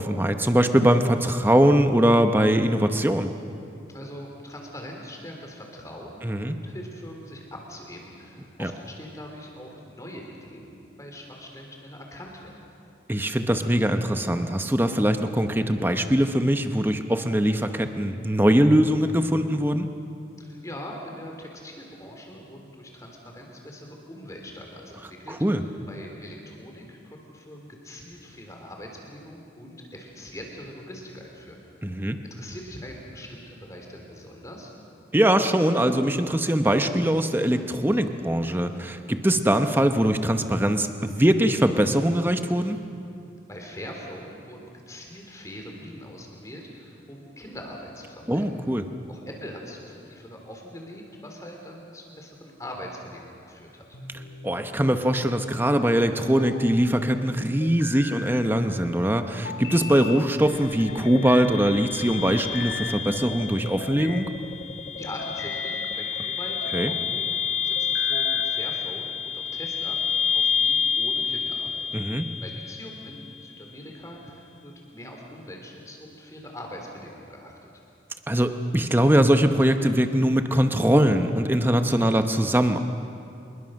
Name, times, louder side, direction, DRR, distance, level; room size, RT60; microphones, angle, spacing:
voice 1, 0.0-3.3 6.2-6.6 8.6-8.7 13.1-19.9 25.3-25.6 31.8-32.2 35.1-42.8 48.3-48.8 54.4-64.3 66.7-66.9 71.9-72.3 78.3-82.8, right 1 dB, 10° right, 7 dB, 0.9 m, -22 dB
voice 2, 3.9-12.5 20.4-25.4 25.9-32.0 32.2-34.7 43.5-48.5 49.1-54.0 65.0-71.9 72.4-77.6, equal, 15° left, 1 dB, 3.4 m, -42 dB
sound 1, 53.9-54.6 56.0-56.8 57.6-58.4 59.4-60.2 60.8-61.5 62.1-63.0 63.6-64.3 65.0-65.9 66.5-67.0 67.8-68.6, left 3 dB, 70° left, 1.8 m, -38 dB
sound 2, 60.4-73.4, left 6 dB, 35° left, 0.5 m, -29 dB
26.0 x 21.0 x 6.5 m, 2.6 s
head